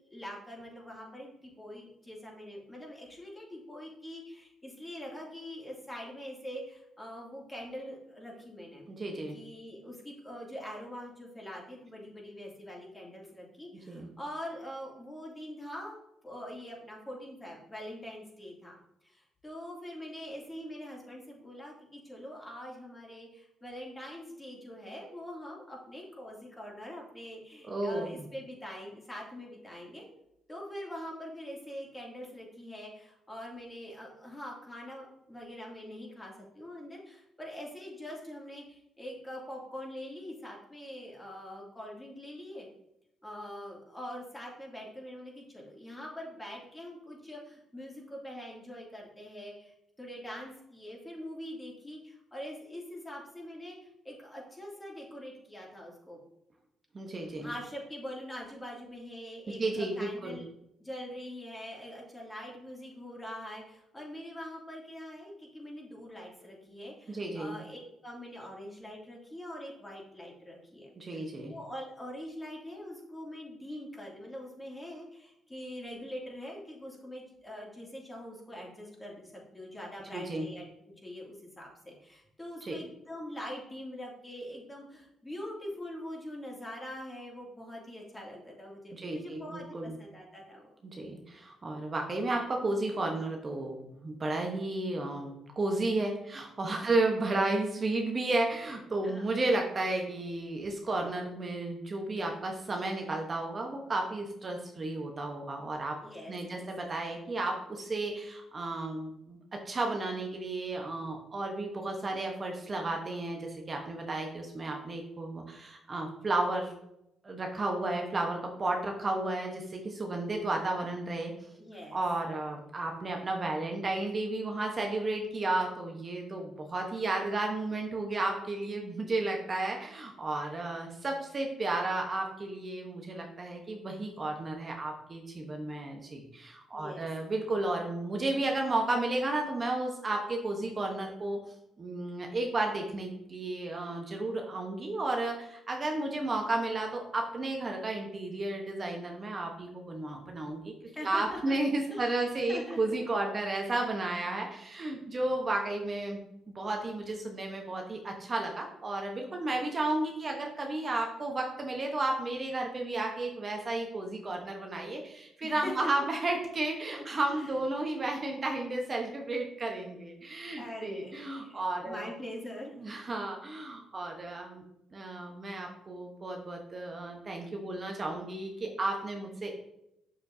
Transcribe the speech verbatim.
लाकर मतलब वहाँ पर एक टिपोई जैसा मैंने मतलब एक्चुअली क्या टिपोई की इसलिए रखा कि साइड में ऐसे अ, वो कैंडल रखी मैंने जी, जी। कि उसकी अ, जो एरोमा जो फैलाती है बड़ी-बड़ी वैसी वाली कैंडल्स रखी जी। और अ, वो दिन था अ, ये अपना फोर्टीन फ़ेब वैलेंटाइन्स डे था। तो फिर मैंने ऐसे ही मेरे हस्बैंड से बोला कि, कि चलो आज हमारे वैलेंटाइन्स डे जो है वो हम अपने कोज़ी कॉर्नर अपने अ, ओह! इस पे बिताएँ साथ में बिताएँगे। तो फिर वहाँ पर फिर ऐसे कैंडल्स रखी है और मैंने अ, हाँ, खाना वग़ैरह मैं नहीं खा सकती हूँ अंदर, पर ऐसे ही जस्ट हमने एक पॉपकॉर्न ले ली, साथ में अ, कोल्ड ड्रिंक ले लिए अ, और साथ में बैठकर मैंने बोला कि चलो यहाँ पर बैठ के हम कुछ म्यूज़िक को पहले एन्जॉय करते हैं, थोड़े डांस किए, फिर मूवी देखी और इस इस हिसाब से मैंने एक अच्छा-सा डेकोरेट किया था उसको। जी, जी। हार्शप के बलून आजू-बाजू में है, जी, एक जी, बिल्कुल। कैंडल जल रही है, एक अच्छा लाइट म्यूज़िक हो रहा है और मेरे वहाँ पर क्या है क्योंकि मैंने दो लाइट्स रखी है जी, जी। अ, एक अ, मैंने ऑरेंज लाइट रखी है और एक व्हाइट लाइट रखी है। जी, जी। वो ऑल ऑरेंज लाइट है उसको मैं डिम कर दी मतलब उसमें है कि रेगुलेटर है कि उसको मैं अ, जैसे चाहो उसको एडजस्ट कर दे सकती हूँ, ज़्यादा जी, ब्राइट जी। चाहिए या डिम चाहिए उस हिसाब से। तो उसको जी। एकदम लाइट डिम रख के एकदम ब्यूटीफुल वो जो नज़ारा है वो बहुत ही अच्छा लगता था मुझे, जी, मुझे जी, बहुत ही बिल्कुल। पसंद आता था वो। जी, और वाक़ई में आपका कोज़ी कॉर्नर तो बड़ा ही अ, कोज़ी है और बड़ा ही स्वीट भी है। तो हाँ, मुझे लगता है कि इस कॉर्नर में जो भी आपका समय निकलता होगा, वो काफ़ी स्ट्रेस फ्री होता होगा और आपने यस, जैसे यस। बताया है कि आप उसे अम, अच्छा बनाने के लिए अ, और भी बहुत सारे एफर्ट्स लगाते हैं। जैसे कि आपने बताया कि उसमें आपने एक वो अ, फ्लावर रखा हुआ है, फ्लावर का पॉट रखा हुआ है जिससे कि सुगंधित वातावरण रहे यस। और अ, आपने अपना वैलेंटाइन डे भी वहाँ सेलिब्रेट किया, तो ये तो बहुत ही यादगार मोमेंट हो गया आपके लिए मुझे लगता है और अ, सबसे प्यारा आपके लिए मुझे लगता है कि वही कॉर्नर है आपके जीवन में। जी, और यस, अ, यस। बिल्कुल और मुझे भी अगर मौका मिलेगा ना तो मैं उस आपके कोज़ी कॉर्नर को उम, एक बार देखने के लिए अ, ज़रूर आऊँगी और अगर मुझे मौका मिला तो अपने घर का इंटीरियर डिज़ाइनर मैं आप ही को बनवा बनाऊँगी क्योंकि आपने इस तरह से एक कोज़ी कॉर्नर ऐसा बनाया है, जो वाक़ई में बहुत ही मुझे सुनने में बहुत ही अच्छा लगा और बिल्कुल मैं भी चाहूँगी कि अगर कभी आपको वक़्त मिले तो आप मेरे घर पे भी आके एक वैसा ही कोज़ी कॉर्नर बनाइए, फिर हम वहाँ बैठ के हम दोनों ही वैलेंटाइन डे सेलिब्रेट करेंगे। जी, अरे! और माय प्लेज़र। हाँ, और अम, अ, मैं आपको बहुत-बहुत अ, थैंक यू बोलना चाहूँगी कि आपने मुझसे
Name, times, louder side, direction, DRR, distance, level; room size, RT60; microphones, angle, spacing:
voice 1, 0.1-8.8 9.3-16.0 16.2-30.1 30.5-42.7 43.2-56.2 57.4-60.5 60.8-80.7 81.0-90.7 97.8-97.9 99.0-99.3 106.0-106.7 121.6-122.0 128.7-129.2 136.7-137.1 150.9-151.6 151.9-153.0 153.6-153.7 165.4-166.0 166.9-167.6 170.6-172.7, equal, 20° left, -2 dB, 2.6 m, -44 dB
voice 2, 8.9-9.3 13.9-14.1 27.7-28.1 56.9-57.5 59.5-60.4 67.1-67.6 71.0-71.5 80.1-80.5 82.6-82.8 88.9-90.0 90.9-105.9 106.3-109.4 109.6-116.7 117.2-121.3 121.9-141.4 141.8-150.7 151.0-156.2 156.5-172.1 172.8-174.6 174.9-179.6, right 2 dB, 40° right, 2 dB, 1.1 m, -33 dB
6.8 x 6.2 x 2.8 m, 0.82 s
supercardioid pair, 55°, 0 cm